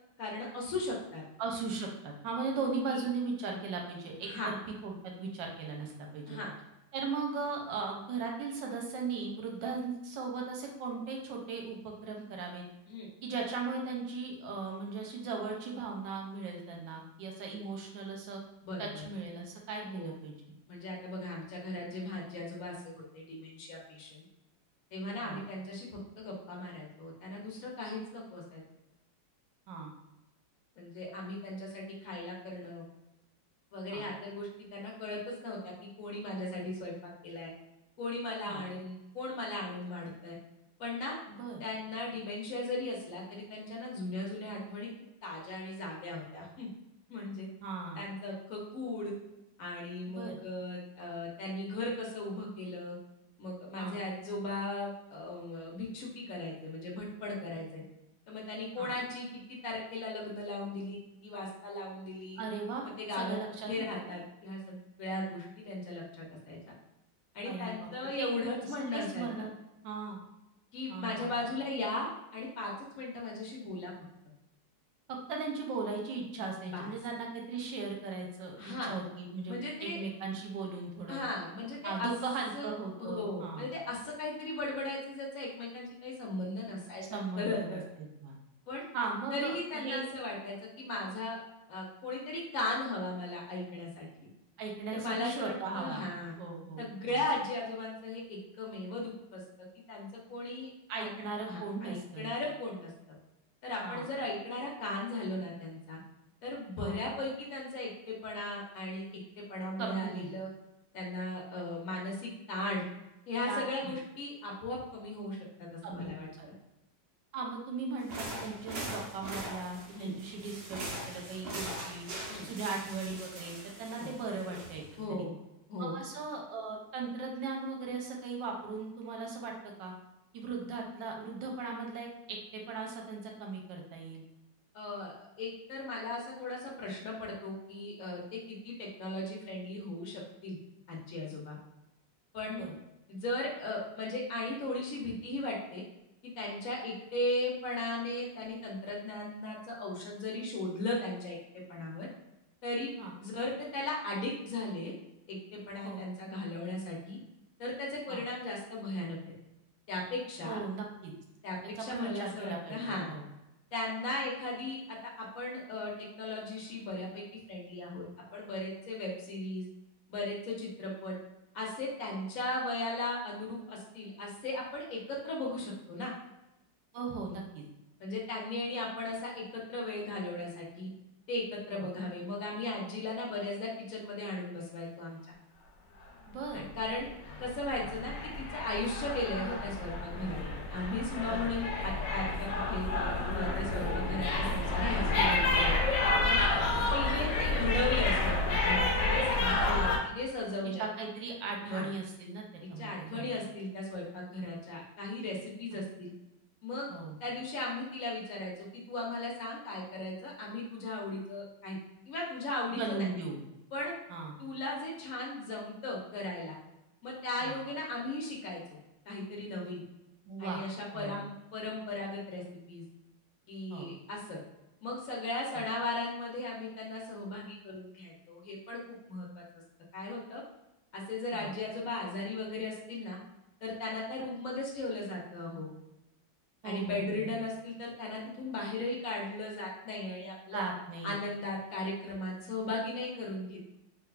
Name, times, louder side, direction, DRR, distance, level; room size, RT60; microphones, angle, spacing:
voice 1, 0.2-1.2 2.9-3.0 4.2-4.5 6.3-6.5 12.8-13.1 18.7-19.0 19.8-20.1 20.7-24.2 24.9-25.9 26.2-28.6 30.8-32.9 33.7-36.9 37.2-37.5 38.0-40.4 40.8-41.2 41.6-44.9 45.2-46.7 47.1-47.5 47.9-49.1 49.6-53.0 53.4-57.8 58.3-62.4 62.8-63.4 63.7-66.6 67.3-69.5 70.7-73.9 76.7-76.9 78.6-78.9 79.5-80.0 81.1-82.1 82.5-82.7 83.0-87.0 87.4-87.8 88.7-88.8 89.3-91.4 91.7-94.1 94.9-96.3 96.8-99.4 99.9-102.9 103.6-106.0 106.4-110.5 110.9-112.8 113.3-116.3 119.9-120.1 122.3-122.5 124.0-124.1 125.0-125.4 125.7-126.0 134.7-140.6 140.9-141.6 142.3-142.7 143.1-145.8 146.2-152.1 152.6-154.9 155.3-157.2 157.6-159.2 159.9-160.6 161.4-163.1 163.7-168.0 168.3-169.7 170.1-171.2 171.5-176.1 178.0-180.9 181.3-185.3 186.5-187.1 187.4-190.4 190.7-192.9 193.3-195.8 196.2-196.4 196.9-200.9 201.7-201.9 202.6-206.1 206.6-206.9 207.2-211.8 212.1-213.1 213.7-213.9 214.4-216.6 217.0-218.6 219.0-219.8 220.4-222.9 223.5-224.4 224.8-229.6 229.9-230.4 230.9-233.2 233.6-235.7 236.6-240.7 241.0-243.8, left 2 dB, 60° left, -2 dB, 1.0 m, -37 dB
voice 2, 1.4-4.6 4.8-6.4 6.9-12.6 13.2-18.4 18.8-20.3 25.2-25.4 29.7-29.9 33.9-34.1 38.4-38.6 41.3-41.6 47.6-48.0 50.1-50.4 53.8-54.0 58.8-58.9 62.4-62.9 63.2-64.2 67.4-67.9 68.2-68.3 68.9-69.5 69.8-70.2 70.9-71.4 75.1-79.6 79.8-81.2 81.8-83.7 87.1-88.4 88.9-90.0 94.6-96.1 96.4-96.9 100.9-102.3 103.8-104.1 106.8-107.0 109.8-110.3 113.5-113.9 115.8-116.5 117.3-122.1 122.4-125.2 125.8-129.9 130.3-134.2 142.6-142.7 153.0-153.1 155.8-156.0 158.1-158.2 160.4-161.1 161.8-162.8 163.1-163.2 176.9-177.6 181.7-181.9 186.3-186.7 191.3-191.4 196.1-196.8 199.6-199.8 200.6-203.3 205.7-205.8 206.9-207.2 212.7-213.4 214.1-214.3 217.4-217.6 220.3-220.6 220.9-221.2 223.7-223.9 225.5-225.6 231.3-231.5 236.6-237.4 240.5-241.1, right 4 dB, 85° right, 1 dB, 1.4 m, -38 dB
sound 1, 118.0-125.0, right 1 dB, 65° right, 0.6 m, -42 dB
sound 2, 186.8-200.0, left 2 dB, 85° left, 1.3 m, -30 dB
3.6 x 2.8 x 2.4 m, 0.90 s
omnidirectional pair, 2.0 m